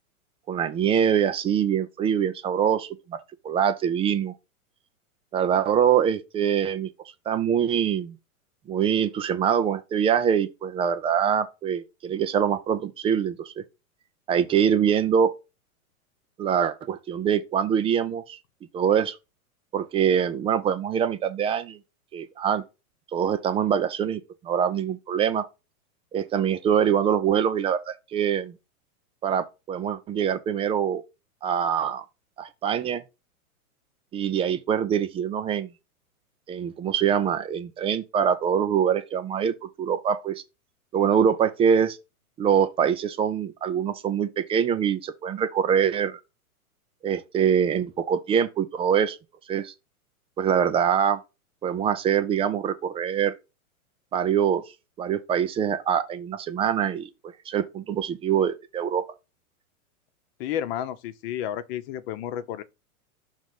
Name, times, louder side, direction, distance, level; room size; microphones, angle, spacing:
voice 1, 0.5-3.2 3.4-4.3 5.3-6.9 7.3-8.1 8.7-13.6 14.3-15.3 16.4-18.4 18.7-19.2 19.7-21.8 22.1-22.6 23.1-25.4 26.1-28.5 29.2-31.0 31.4-32.0 32.4-33.0 34.1-35.7 36.5-40.4 40.9-42.0 42.4-46.2 47.0-49.2 49.5-49.7 50.4-51.2 51.6-53.3 54.1-54.6 55.0-57.1 57.5-59.0, right 8 dB, 15° right, 0.5 m, -24 dB
voice 2, 60.4-62.6, left 10 dB, 40° left, 1.0 m, -31 dB
6.2 x 4.0 x 4.9 m
hypercardioid pair, 125°, 44 cm